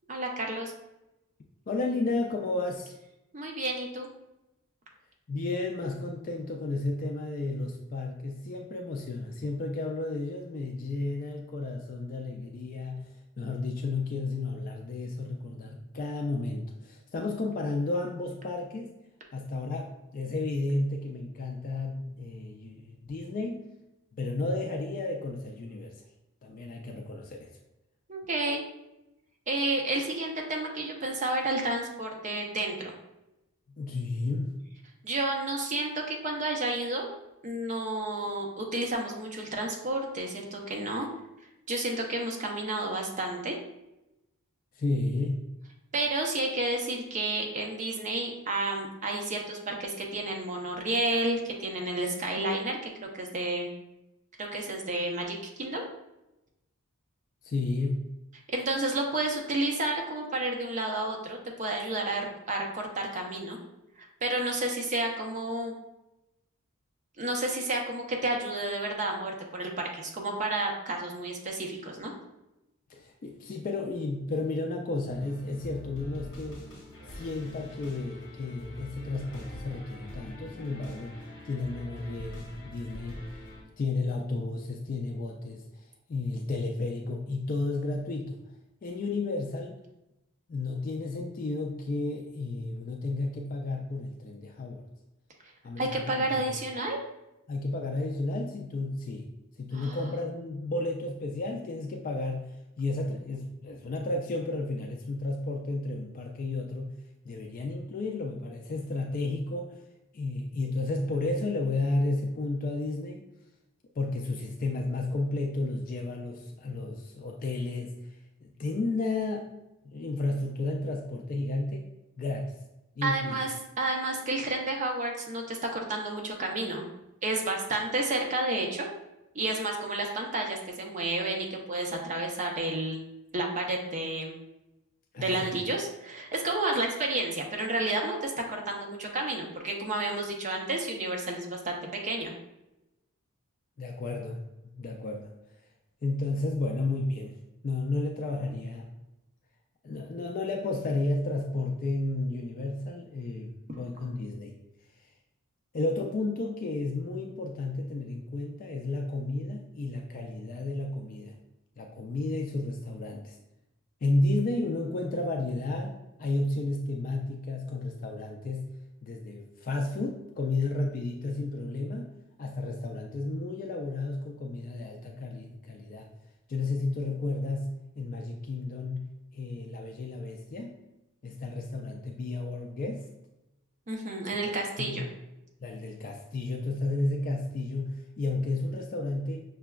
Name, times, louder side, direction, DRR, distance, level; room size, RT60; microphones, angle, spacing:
voice 1, 0.1-0.7 3.3-4.1 28.1-28.6 29.5-32.9 35.0-37.1 37.4-41.1 41.7-43.6 45.9-53.7 54.4-55.9 58.5-63.6 64.2-65.7 67.2-72.1 95.8-97.0 99.7-100.0 123.0-126.9 127.2-128.9 129.3-133.0 133.3-134.4 135.2-142.3 183.9-185.1, right 2 dB, 35° right, 1 dB, 0.6 m, -31 dB
voice 2, 1.7-2.9 5.3-13.1 13.4-18.9 19.3-23.6 24.1-25.9 26.4-27.5 33.7-34.6 44.8-45.5 57.4-58.0 72.9-76.7 77.0-83.2 83.8-85.6 86.1-88.4 88.8-89.8 90.5-94.8 95.6-95.9 96.2-96.6 97.5-99.3 99.6-102.5 102.8-106.9 107.2-109.7 110.1-113.2 114.0-117.9 118.4-119.5 119.8-121.9 122.2-122.5 123.0-123.4 135.1-135.5 143.8-145.3 146.0-147.4 147.6-148.9 149.8-154.5 155.7-161.3 161.8-163.4 164.0-165.9 166.2-168.7 169.0-172.1 172.4-176.1 176.5-179.1 179.3-180.7 181.2-183.0 184.4-184.5 184.8-185.0 185.6-189.4, left 2 dB, 40° left, 2 dB, 0.3 m, -32 dB
sound 1, 75.1-83.6, left 1 dB, 55° left, 1.0 m, -45 dB
5.8 x 2.2 x 2.2 m, 0.92 s
head